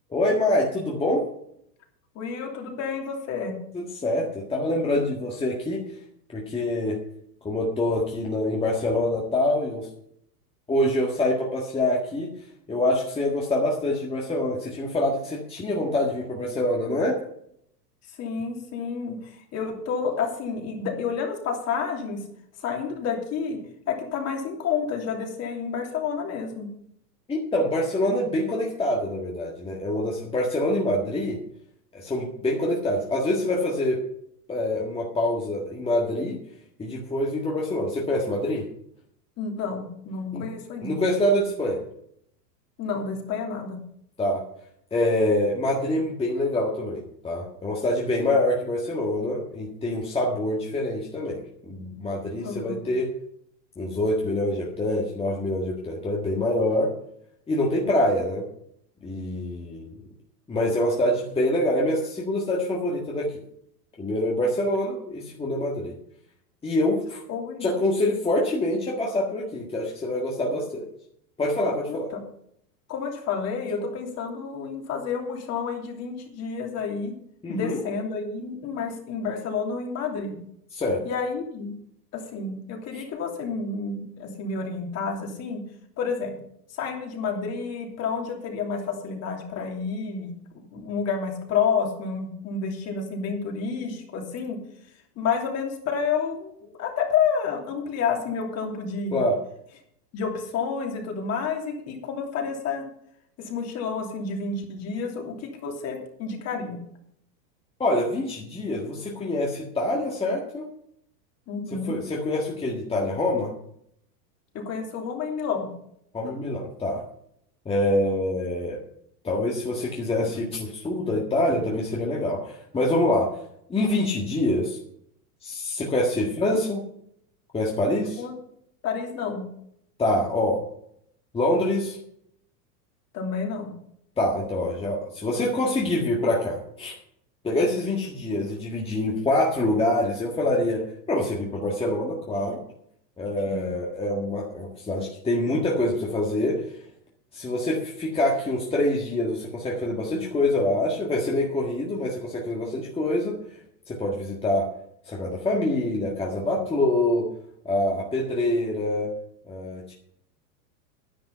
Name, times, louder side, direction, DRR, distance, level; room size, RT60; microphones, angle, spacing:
voice 1, 0.1-1.2 3.7-5.8 6.3-7.0 7.4-9.9 10.7-12.3 12.7-17.2 27.3-31.4 31.9-34.0 34.5-36.4 36.8-38.7 40.3-40.4 40.8-41.8 44.2-44.4 44.9-53.1 53.8-56.9 57.5-58.5 59.0-59.9 60.5-63.3 64.0-65.9 66.6-67.2 67.6-70.9 71.4-72.1 77.4-77.8 80.7-81.0 82.9-83.0 99.1-99.4 107.8-110.7 111.9-113.5 116.1-117.0 117.7-118.8 119.2-123.4 123.7-124.8 125.4-126.8 127.5-128.2 130.0-130.6 131.3-132.0 134.2-136.9 137.4-142.6 143.2-146.8 147.3-153.4 153.9-154.7 155.1-157.3 157.7-159.1 159.5-159.9, left 1 dB, 10° left, -2 dB, 1.7 m, -25 dB
voice 2, 2.1-3.6 18.1-22.2 22.6-23.6 23.9-26.7 39.4-41.0 42.8-43.8 52.3-52.8 67.3-67.7 71.9-72.2 72.9-77.1 77.5-80.4 81.0-81.8 82.1-85.6 86.0-86.4 86.7-94.6 95.1-99.2 100.1-102.9 103.4-106.8 111.5-112.0 114.5-115.7 128.2-128.3 128.8-129.4 133.1-133.7 143.5-143.7, left 5 dB, 30° left, 2 dB, 3.0 m, -30 dB
10.5 x 10.5 x 5.6 m, 0.71 s
supercardioid pair, 145°, 50 cm